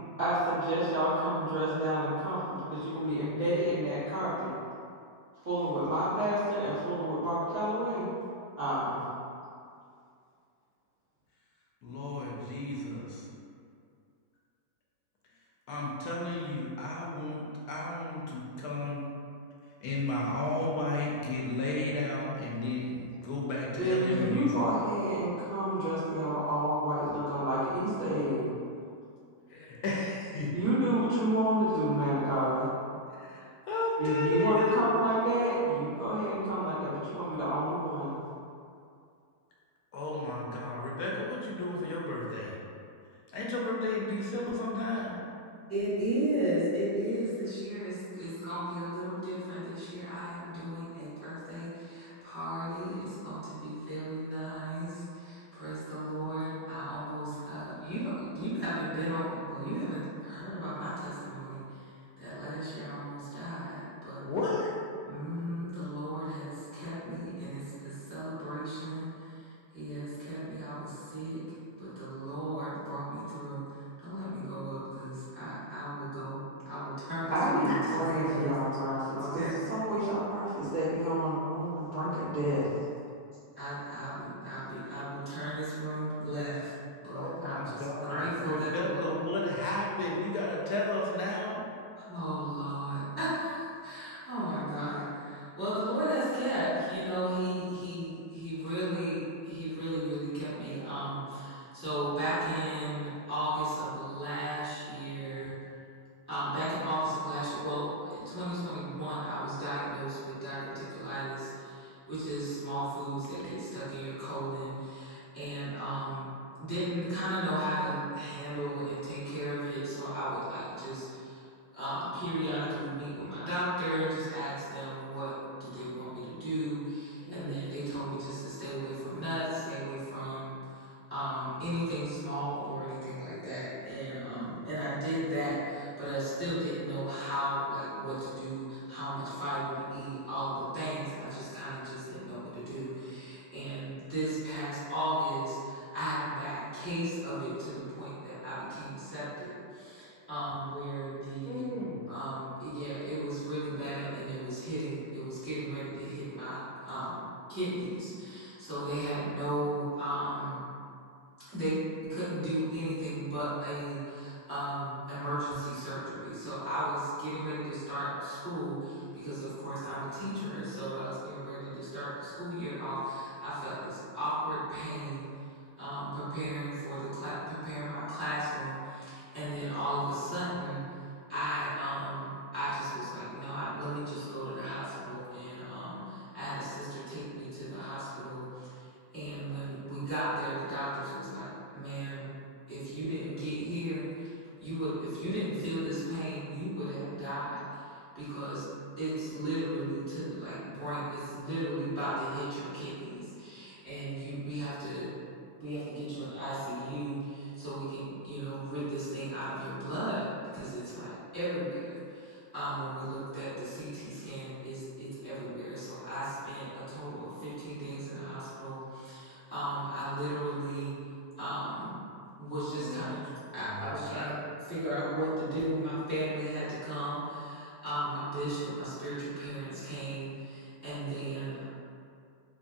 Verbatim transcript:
I suggest y'all come dressed down and comfortable because you're gonna be embedded in that carpet, fooling with my pastor and fooling with Barbara Calloway. Uh-uh. Lord Jesus. I'm telling you, I want I want to come in my all white, get laid out, and then go back to Baby, telling you you. go ahead and come dressed in your all white looking like he said. You do what you want to do, man of God. I'm If you want to come like that, you go ahead and come like that, but you're going to be the only one. Oh, my God. Rebecca, what you doing for your birthday? Ain't your birthday in December sometime? It is. It is this year. It's, it's going to be a little different this year. I am doing a birthday party. It's going to be very nice. Praise the Lord. I almost, uh, you don't, you haven't been on, well, you haven't heard about my testimony that last year I almost died. But what? Mm-hmm, the Lord has kept me, and it's a celebration. He has kept me. I was sick, but the Lord brought me through. Don't let me go up, because I, I will go, I will turn this I be into praying for y'all prophets, because okay. some ways y'all prophets that be on on the brink of death. I I I be I will turn this room left, but oh I'm just God. grateful Rebecca, that the Lord. What happened? You gotta tell us now. Oh Lord. Oh my God. Well, the Lord has kept, you know, he he he really he really really kept me. Um so back in August of last year, um back in August of last year, well, in twenty twenty-one, I was diagnosed with diverticulitis, which is small foods that get stuck in your colon, and um didn't kind of know how to handle and take care of it. So I would like just um, periodically meet with my doctor, just ask them what do they want me to do. And then they told me just to stay away from nuts, stay away from um, anything small or anything like that. And um, and I did that, but I still didn't know how, like what to do, how much fiber to eat, all of the things. I just kind of just didn't know what to do. And this past August, I had a bad case of it to the point that I became septic. Um, where the um yeah, it was really bad, and it was hitting it was getting ready to hit my um kidneys. So they had no um they couldn't do anything but a um emergency surgery. So I was getting ready to start school because of course I'm a teacher. So I was getting ready to start the school year off. I felt this awkward pain um preparing for the class preparing my classroom. And then all of a sudden, I um I just was like, no, I, let me just go to the hospital. And um I had a sister take me to the hospital. And when we got there, the doctors was like, ma'am, if you didn't get here, you would, if you didn't feel this pain, you would have died, because it's literally to the like brain. It's literally about to hit your kidneys, and you we have to we have to get you in I C U so we can, you know, rid this thing out of your blood, because it's like everywhere. Um, when we looked at the C T scan, it's it's everywhere. So I spent a total of fifteen days in the hospital. Um, I literally um was just kind of I, I was trying to figure out what to do. My family had to come. Um, my bishop, my spiritual parents came, and then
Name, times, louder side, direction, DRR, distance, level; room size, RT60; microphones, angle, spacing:
voice 1, 0.2-4.5 5.4-8.0 8.6-9.1 23.7-28.5 30.5-32.7 34.0-38.1 77.3-82.7, right 1 dB, 25° right, -16 dB, 0.8 m, -29 dB
voice 2, 11.8-13.3 15.7-19.0 19.8-24.7 29.5-30.5 33.1-34.9 39.9-42.5 43.3-45.2 64.2-64.7 77.7-78.0 87.1-91.6 127.2-127.6 151.4-152.0 222.8-223.1 223.6-223.8, left 2 dB, 70° left, -3 dB, 1.0 m, -33 dB
voice 3, 45.7-64.2 65.0-71.4 71.8-78.5 79.1-79.5 83.5-86.7 87.0-89.2 92.1-105.5 106.3-121.5 121.7-125.3 125.6-151.6 152.1-157.2 157.5-160.6 161.5-161.8 162.0-175.5 175.8-188.9 189.1-192.3 192.7-198.7 199.0-205.1 205.6-221.0 221.4-221.9 222.4-231.6, right 1 dB, 5° left, -15 dB, 1.1 m, -36 dB
2.7 x 2.6 x 2.4 m, 2.4 s
omnidirectional pair, 1.9 m